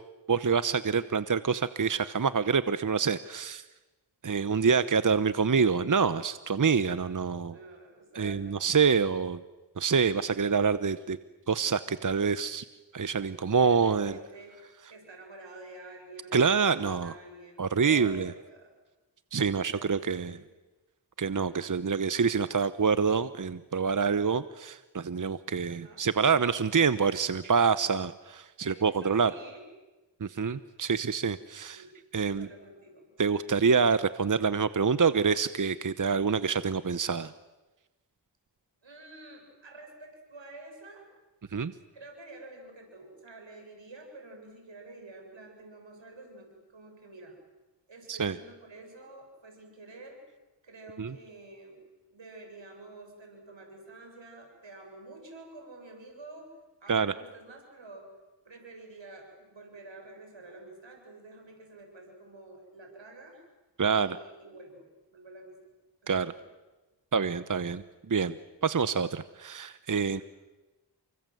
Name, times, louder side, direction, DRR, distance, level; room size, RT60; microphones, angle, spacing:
voice 1, 0.3-3.6 4.2-7.5 8.2-9.4 9.8-11.2 11.5-12.6 12.9-14.1 16.3-17.1 17.6-18.3 19.3-20.4 21.2-29.3 30.2-31.8 32.1-32.5 33.2-37.3 41.5-41.7 48.1-48.3 51.0-51.1 56.9-57.1 63.8-64.2 66.1-66.3 67.1-67.8 68.1-68.4 68.6-70.2, right 5 dB, 45° right, 14 dB, 0.9 m, -26 dB
voice 2, 7.5-8.8 13.5-18.7 19.7-20.5 25.6-26.1 28.6-29.7 31.7-33.1 38.8-41.1 41.9-47.4 47.9-50.2 50.6-51.8 52.1-56.5 56.8-58.1 58.4-63.4 63.9-65.6 66.0-66.5 69.0-69.1, right 2 dB, 90° right, 3 dB, 7.4 m, -49 dB
29.5 x 24.0 x 7.9 m, 1.1 s
cardioid pair, 40°, 44 cm